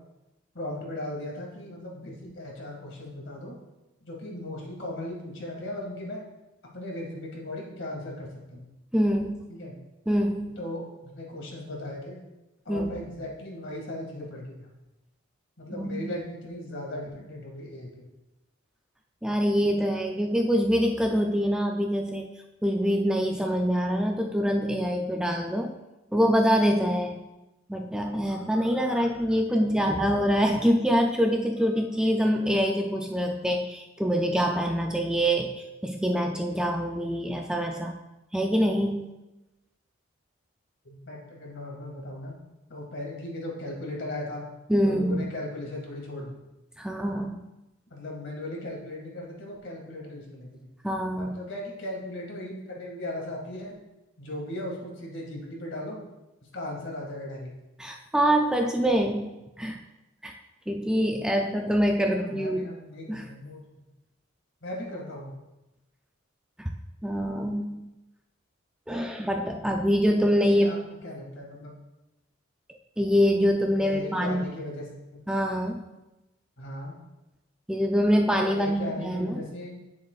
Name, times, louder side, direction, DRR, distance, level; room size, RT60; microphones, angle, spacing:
voice 1, 0.5-3.6 4.0-6.2 6.7-8.7 9.5-9.7 10.6-12.2 12.7-14.7 15.6-18.1 29.5-30.1 40.8-42.3 42.7-44.5 44.8-46.3 47.9-50.6 51.2-53.8 54.2-56.0 56.5-57.6 62.0-63.6 64.6-65.3 70.4-70.8 71.0-71.7 73.8-75.2 76.6-77.0 78.3-79.7, left 1 dB, 70° left, -1 dB, 2.0 m, -37 dB
voice 2, 8.9-9.5 10.1-10.6 12.7-13.0 15.7-16.2 19.2-22.3 22.6-25.8 26.1-27.2 27.7-38.0 38.3-39.0 44.7-45.3 46.8-47.4 50.8-51.4 57.8-59.8 60.2-60.3 60.7-62.7 63.1-63.3 66.6-66.7 67.0-67.9 68.9-70.8 73.0-74.5 75.3-75.9 77.7-79.5, equal, 5° right, 3 dB, 0.3 m, -25 dB
9.0 x 7.1 x 2.4 m, 1.0 s
head